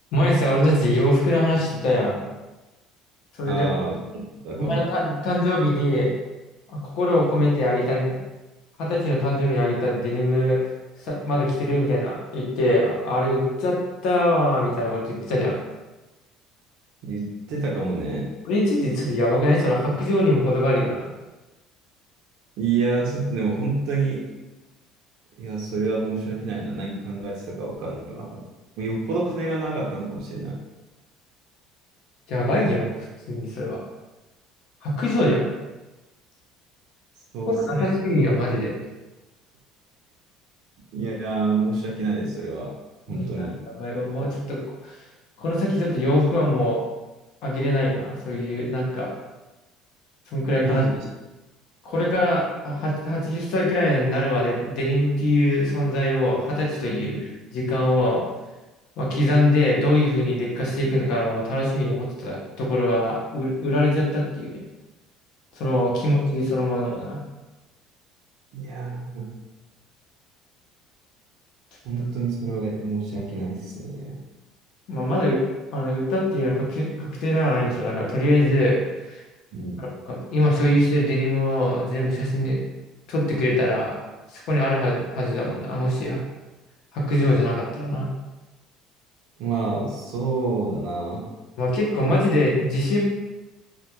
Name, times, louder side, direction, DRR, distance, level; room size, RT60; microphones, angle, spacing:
voice 1, 0.1-2.2 3.3-3.7 4.6-6.1 6.7-8.1 8.8-10.6 11.0-13.8 14.0-15.6 18.5-21.1 32.3-32.9 33.3-33.8 34.8-35.5 37.7-38.7 43.1-43.5 43.8-45.0 45.4-46.8 47.4-49.1 50.3-50.9 51.8-57.1 57.5-58.2 59.0-64.6 65.5-67.2 74.9-75.4 75.7-78.8 79.1-79.2 80.1-82.6 83.1-84.0 84.3-86.2 86.9-88.1 91.6-93.0, left 1 dB, 55° left, -3 dB, 0.6 m, -22 dB
voice 2, 3.5-4.9 17.0-18.3 22.6-24.3 25.4-28.4 28.8-30.6 37.3-37.9 40.9-42.8 43.1-43.6 50.6-50.9 57.1-57.2 68.5-69.3 71.8-74.2 79.5-79.9 89.4-91.4, right 3 dB, 60° right, -3 dB, 0.5 m, -28 dB
2.2 x 2.2 x 2.9 m, 1.1 s
cardioid pair, 175°, 0 cm